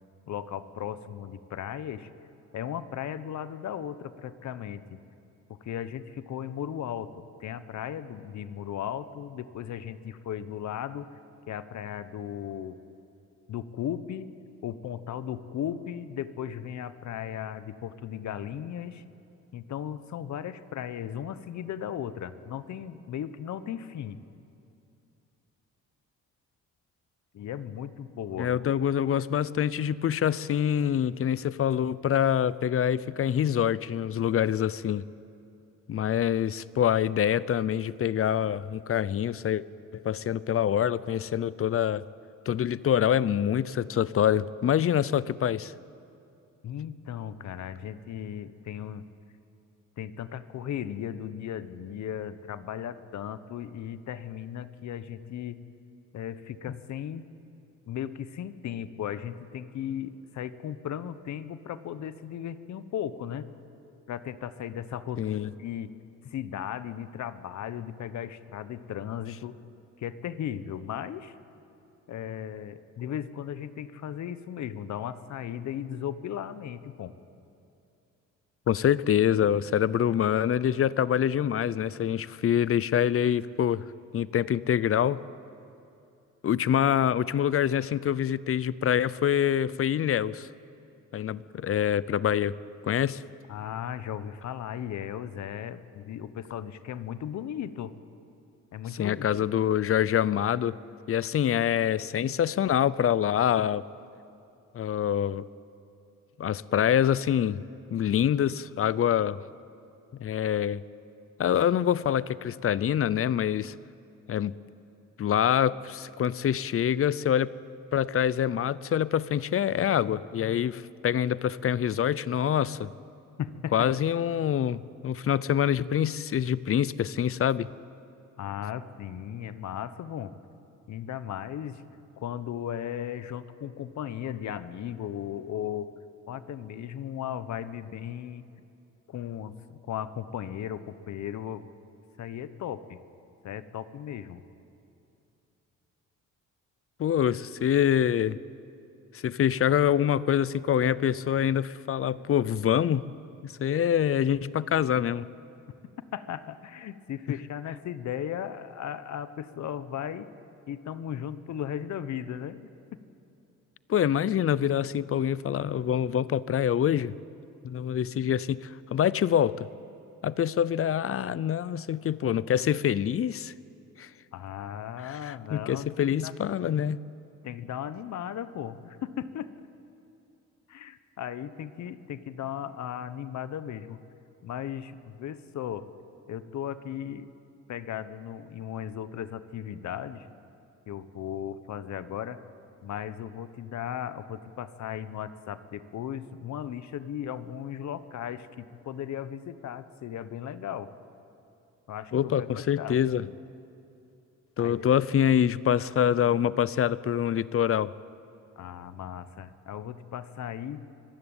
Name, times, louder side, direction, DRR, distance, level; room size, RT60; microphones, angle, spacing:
voice 1, 0.3-2.1 2.5-5.0 5.5-11.1 11.5-12.8 13.5-14.3 14.6-19.0 19.5-24.2 27.3-28.7 46.6-49.0 50.0-55.6 56.1-57.3 57.9-63.5 64.1-65.9 66.3-69.5 70.0-71.3 72.1-77.1 93.5-97.9 98.7-99.4 123.4-123.9 128.4-130.3 130.9-131.8 132.2-135.9 136.3-138.4 139.1-141.6 142.2-143.0 143.4-144.4 156.1-160.3 160.7-162.7 174.3-176.3 177.4-179.7 180.7-184.0 184.4-185.9 186.3-187.3 187.7-190.3 190.9-192.4 192.8-200.9 201.9-203.0 204.6-204.8 208.6-210.8, left 10 dB, 65° left, 13 dB, 1.0 m, -36 dB
voice 2, 28.4-35.0 35.9-39.6 39.9-42.0 42.5-45.7 65.2-65.5 78.7-83.8 84.1-85.2 86.4-90.5 91.1-92.5 92.8-93.2 99.0-100.8 101.1-103.8 104.7-105.4 106.4-107.6 107.9-109.4 110.2-110.8 111.4-113.7 114.3-114.5 115.2-117.5 117.9-122.9 123.7-127.7 147.0-148.4 149.1-153.0 153.4-155.3 157.3-157.4 163.9-167.1 167.6-169.7 170.2-173.5 174.0-174.1 175.0-177.0 202.1-203.3 204.6-207.9, left 9 dB, 50° left, 19 dB, 0.6 m, -25 dB
25.0 x 15.0 x 8.8 m, 2.6 s
cardioid pair, 90°, 30 cm